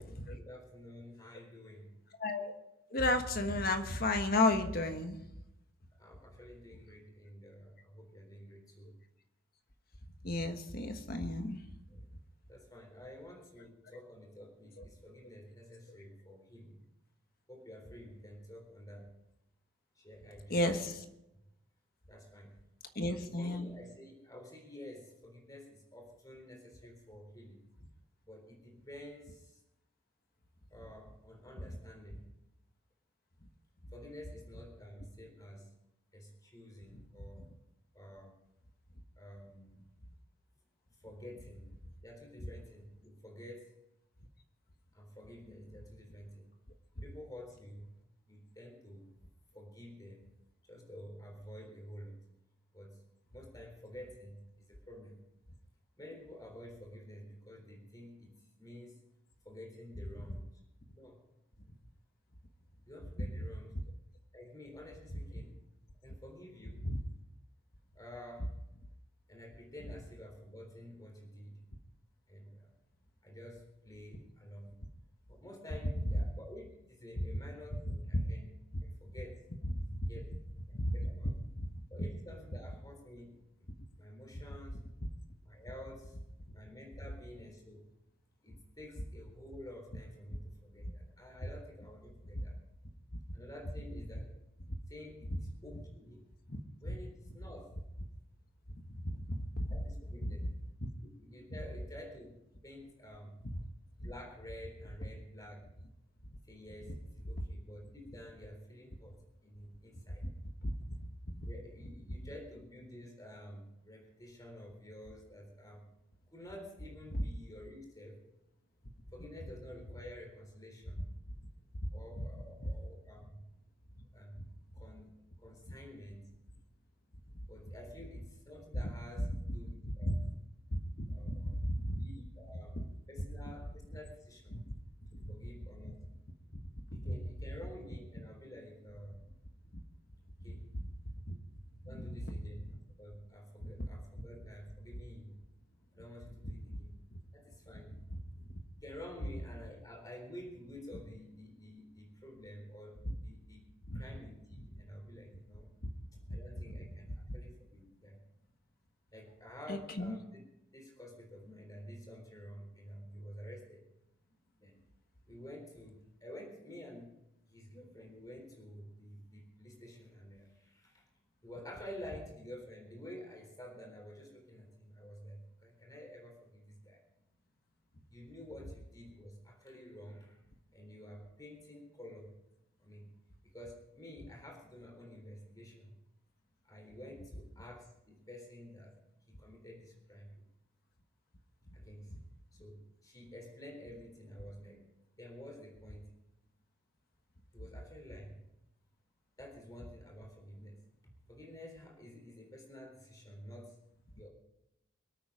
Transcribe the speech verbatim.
Good afternoon. How are you doing? Good afternoon. I'm fine. How are you doing? I'm actually doing great, and uh, I hope you're doing great too. Yes, yes, I am. That's fine. I want to talk on the topic: Is forgiveness necessary for healing? Hope you are free. We can talk on that. Share ideas. Yes, That's fine. yes, I For me, I am. say I would say yes. Forgiveness is often necessary for healing, but it depends uh, on understanding. Forgiveness is not um, same as excusing or uh, um, forgetting. They are two different things. You forget and forgiveness, they are two different things. People hurt you, you tend to forgive them just to avoid a whole lot. But most time forgetting is a problem. Many people avoid forgiveness because they think it means forgetting the wrongs. No, you don't forget the wrongs. Like me, honestly speaking, I can forgive you, uh, and I pretend as if I've forgotten what you did, and uh, I just play along. But most time, yeah, but if it is a, a minor thing, I can I can forget. Yes, I can forget about. But if it's something that hurts me, my emotions, my health, my mental being, and so it takes a whole lot of time for me to forget that. I, I don't think I'll ever forget that. Another thing is that saying it is okay when it is not. That is forgiveness. You, you try you try to paint um black red and red black. You say yes, it is okay, but deep down you are feeling hot in the inside. Yeah, you, you try to build this um reputation of yours that um could not even be your real self. Forgiveness does not require reconciliation or or, or um, um con- consignment, but I feel it's something that has to do with um, uh, the um, personal personal decision to forgive or not. You can you can wrong me and I'll be like, uh, okay, don't do this again. But I forget I forgot I've forgiven you. I don't want you to do it again. That is fine. You can wrong me and I I, I weigh the weight of the the, the, the problem or the, the crime you did, and I'll be like, no, I don't think I can actually forgive the guy. Like I had um Okay. this, this classmate of mine that did something wrong and um, he was arrested. Then we went to I went me and his girlfriend. We went to the, the police station, and uh, he was actually lying to the girlfriend. The way I sat down, I was just looking at him. I was like, can, can I ever forgive this guy? You knew what you did was actually wrong, and you are painting color on it. Because me, I have to do my own investigation. I went to ask the person that he committed this crime against. So she explained everything. I was like, then what's the point? He was actually lying. That is one thing about forgiveness. Forgiveness ha- is, is a personal decision, not your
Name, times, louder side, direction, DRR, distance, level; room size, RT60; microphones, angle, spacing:
voice 1, 0.0-2.0 6.0-8.9 11.9-12.1 12.5-16.8 17.5-19.1 20.0-20.8 22.1-22.6 23.0-27.6 28.2-29.6 30.7-32.3 33.9-35.8 36.1-37.5 37.9-38.3 39.2-39.8 41.0-41.7 42.0-43.7 44.9-46.5 47.0-47.9 48.3-49.1 49.5-50.3 50.7-52.3 52.7-53.0 53.3-55.2 56.0-59.0 59.4-60.6 61.0-61.3 62.9-63.7 64.3-65.6 66.0-66.9 67.9-68.6 69.3-71.7 72.3-72.7 73.2-74.8 75.3-78.5 78.8-79.4 80.1-80.3 80.7-81.3 81.9-83.4 84.0-84.8 85.4-86.2 86.5-87.9 88.4-92.6 93.3-94.3 94.9-96.3 96.8-97.7 99.7-100.4 101.0-102.4 102.6-103.5 103.9-105.6 106.4-110.3 111.5-115.9 116.3-118.2 119.1-121.1 121.9-123.5 124.1-126.3 127.5-130.2 131.1-131.5 131.9-132.8 133.1-134.7 135.1-136.0 136.9-139.2 140.4-140.8 141.9-142.7 143.0-145.4 145.9-147.0 147.3-148.0 148.8-153.6 153.9-155.7 156.3-158.3 159.1-160.5 160.7-163.9 164.6-164.8 165.3-167.2 167.5-171.1 171.4-177.0 178.1-180.4 180.7-182.4 182.8-186.0 186.6-189.0 189.3-190.4 191.7-192.2 192.5-194.8 195.1-196.2 197.5-198.5 199.4-203.8 204.2-204.3, left 1 dB, 15° left, 1 dB, 3.7 m, -51 dB
voice 2, 2.2-2.5 2.9-5.2 10.2-11.6 20.5-21.0 22.9-23.7 66.8-67.0 78.1-78.2 79.9-80.1 80.7-80.9 81.6-81.7 92.3-92.4 96.5-96.6 96.9-97.0 99.0-99.7 100.3-100.4 107.4-107.5 111.3-111.5 130.0-130.2 130.7-132.0 132.8-132.9 134.5-134.6 136.5-136.6 141.3-141.4 142.1-142.2 143.6-143.7 153.1-153.2 153.9-154.0 156.3-156.4 159.7-160.1, left 1 dB, 45° left, 6 dB, 1.4 m, -33 dB
24.5 x 8.8 x 4.9 m, 0.86 s
head